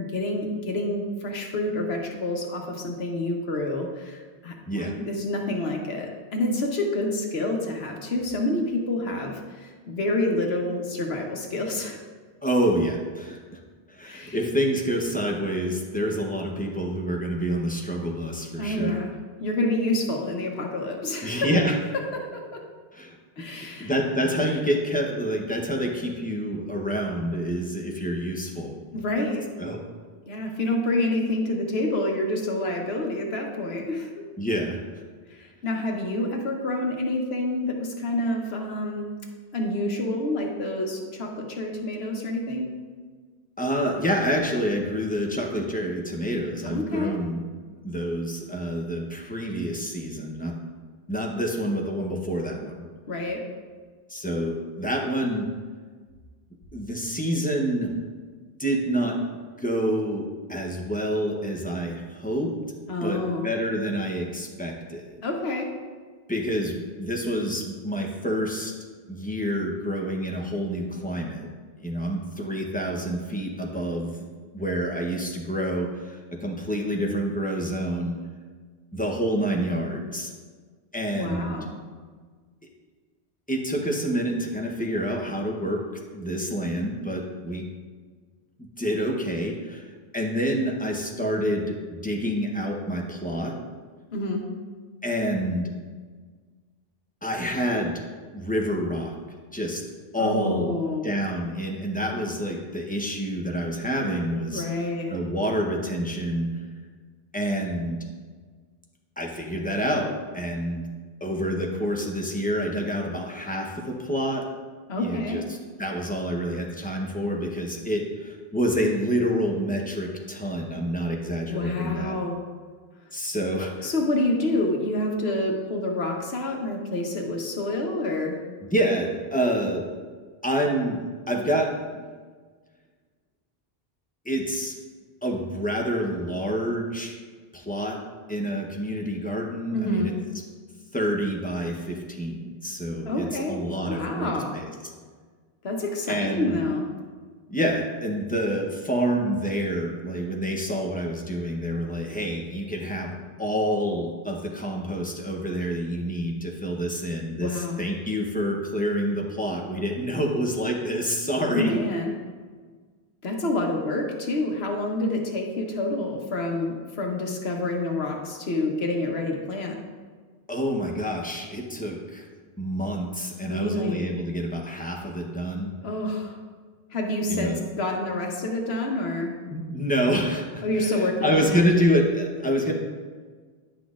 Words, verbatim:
Getting getting fresh fruit or vegetables off of something you grew, uh, Yeah. there's nothing like it, and it's such a good skill to have too. So many people have very little survival skills. Oh, yeah. If things go sideways, there's a lot of people who are gonna be on the struggle bus for Oh, sure. yeah. You're gonna be useful in the apocalypse. Yeah. That that's how you get kept like, that's how they keep you around is if you're useful. Right. So Yeah, if you don't bring anything to the table, you're just a liability at that point. Yeah. Now, have you ever grown anything that was kind of, um, unusual, like those chocolate cherry tomatoes or anything? Uh, yeah, actually, I grew the chocolate cherry tomatoes. I've Okay. grown those, uh, the previous season, not not this one, but the one before that one. Right. So that one, the season did not go as well as I hoped, but Oh, better than I expected. okay. Because this was my first year growing in a whole new climate. You know, I'm three thousand feet above where I used to grow, a completely different grow zone, the whole nine yards. And Wow. it took us a minute to kind of figure out how to work this land, but we did okay. And then I started digging out my plot, Mhm. and I had river rock just all Oh, down in, and that was like the issue that I was having was right. the water retention, and I figured that out. And over the course of this year, I dug out about half of the plot. You know, Okay. just that was all I really had the time for because it was a literal metric ton. I'm not exaggerating that. Wow. So So what do you do? You have to pull the rocks out and replace it with soil or yeah, uh, I'm I've got it's a rather large plot in a community garden. I mean, Mhm. it's thirty by fifteen, so it's a Okay. lot of green Wow. space. That's exciting And though. yeah, and the farm there, like when they saw what I was doing, they were like, "Hey, you can have all of the compost over there that you need to fill this in. This Wow. thank you for clearing the plot. We didn't know it was like this. Sorry." Man, that's a lot of work too. How long did it take you total from from discovering the rocks to getting it ready to plant? Oh my gosh, it took months and I was only Really? able to get about half of it done. Oh, have you You since know, gotten the rest of it done or no. oh, you're still working I on was it? gonna do it. I was gonna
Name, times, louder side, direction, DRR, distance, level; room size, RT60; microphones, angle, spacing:
voice 1, 0.0-12.0 14.0-14.4 18.6-19.1 19.4-21.5 22.1-22.6 23.4-23.9 28.9-29.4 30.3-34.2 35.3-39.2 39.5-42.7 46.6-47.2 53.1-53.4 62.9-63.4 65.2-65.7 81.1-81.7 94.1-94.5 100.2-101.1 104.5-105.2 114.9-115.5 121.5-122.4 123.8-128.4 139.7-140.2 143.1-143.6 143.9-144.5 145.6-146.9 157.4-157.8 161.5-162.2 163.2-169.8 173.5-174.0 175.8-176.4 176.9-179.4 180.6-181.6, left 2 dB, 80° left, 2 dB, 1.2 m, -28 dB
voice 2, 12.4-13.4 13.9-19.0 21.2-21.7 22.9-23.2 23.8-28.7 29.6-29.8 34.4-34.8 43.6-50.5 51.1-52.9 54.1-55.5 56.7-57.9 58.6-59.1 59.6-60.2 60.5-62.5 63.0-63.2 63.4-65.2 66.3-68.7 69.1-71.5 71.8-74.1 74.5-78.2 78.9-80.3 80.9-81.6 83.5-85.8 86.1-87.7 88.8-93.5 95.0-95.7 97.2-97.9 98.3-99.1 99.5-99.8 100.1-100.7 101.0-104.6 105.1-106.5 107.3-108.0 109.2-110.1 110.3-110.8 111.2-114.4 115.0-115.4 115.8-122.2 123.1-123.9 128.7-129.8 130.4-131.7 134.2-134.8 135.2-137.2 137.5-138.0 138.3-140.1 140.9-144.7 146.1-146.6 147.5-161.7 170.5-172.3 172.6-175.7 177.3-177.6 179.5-182.7, equal, 10° left, 0 dB, 0.7 m, -27 dB
9.9 x 5.9 x 2.5 m, 1.5 s
omnidirectional pair, 1.0 m